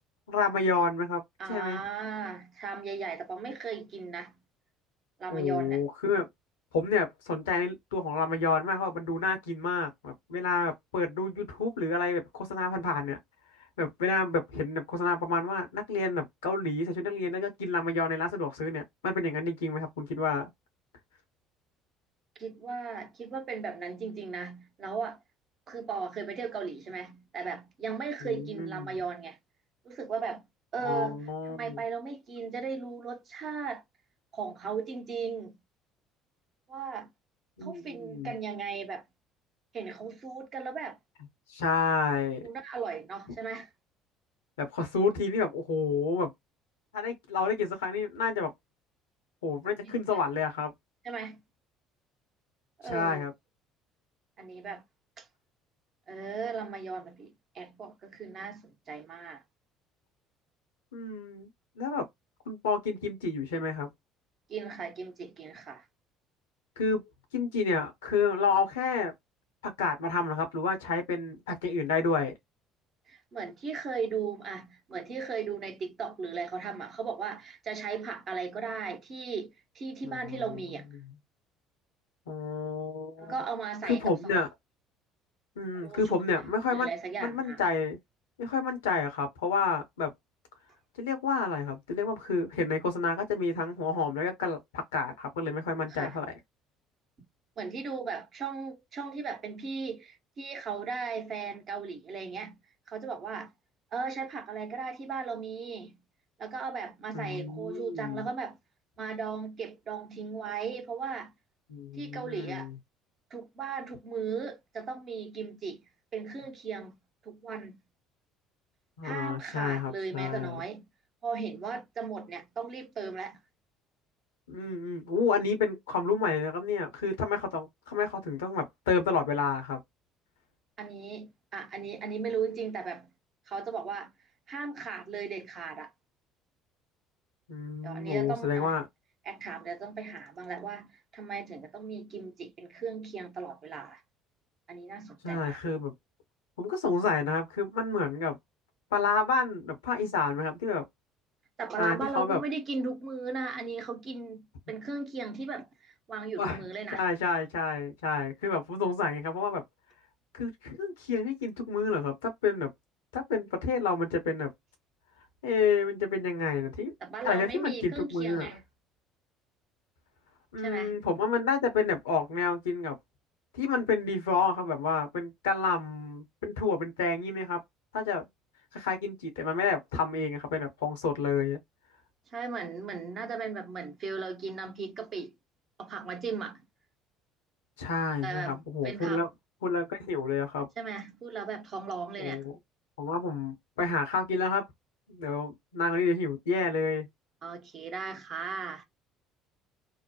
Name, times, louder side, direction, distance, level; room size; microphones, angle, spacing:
voice 1, 0.3-1.2 1.5-1.8 5.3-6.3 6.7-13.2 13.8-20.5 28.2-28.9 30.8-31.8 37.6-38.3 41.5-42.4 44.6-46.3 46.9-48.5 49.4-50.7 52.8-53.3 60.9-61.5 61.8-62.1 62.5-63.9 66.8-67.0 67.3-69.1 69.6-72.3 80.0-80.4 82.3-83.3 83.8-84.5 85.6-86.9 87.2-88.0 88.4-90.1 91.0-96.3 107.1-108.2 111.7-112.7 119.0-120.6 124.5-129.8 137.5-138.9 145.2-145.9 146.6-148.4 148.9-150.8 151.8-152.4 156.4-156.6 156.9-159.6 160.3-162.7 163.1-164.5 165.4-166.9 167.2-168.6 170.5-173.0 173.5-177.6 177.9-178.2 178.7-181.6 187.8-189.3 189.6-190.7 192.2-192.5 193.0-194.7 195.1-197.1, left 4 dB, 80° left, 0.9 m, -30 dB
voice 2, 1.4-4.3 5.2-5.8 22.4-25.2 25.7-29.4 29.8-30.4 30.7-33.8 34.3-35.6 36.7-37.1 37.6-39.0 39.7-41.0 42.4-43.7 49.6-50.2 51.0-51.4 52.8-53.2 54.4-54.8 55.2-55.3 56.1-59.4 64.5-65.8 73.1-80.9 83.2-84.4 85.8-86.1 86.7-87.7 95.9-96.2 97.6-102.6 102.9-103.5 103.9-106.0 106.4-108.6 109.0-111.3 112.0-112.7 113.3-115.8 116.1-117.0 117.2-117.8 119.0-120.9 121.2-123.4 130.8-133.1 133.5-134.1 134.5-135.9 137.8-138.8 139.2-144.0 144.7-145.6 151.6-157.0 167.0-168.6 170.6-170.9 182.3-185.3 185.8-186.6 188.2-189.3 190.8-192.4 197.4-198.9, right 5 dB, 50° right, 1.0 m, -37 dB
2.8 x 2.1 x 2.8 m
hypercardioid pair, 60°, 0 cm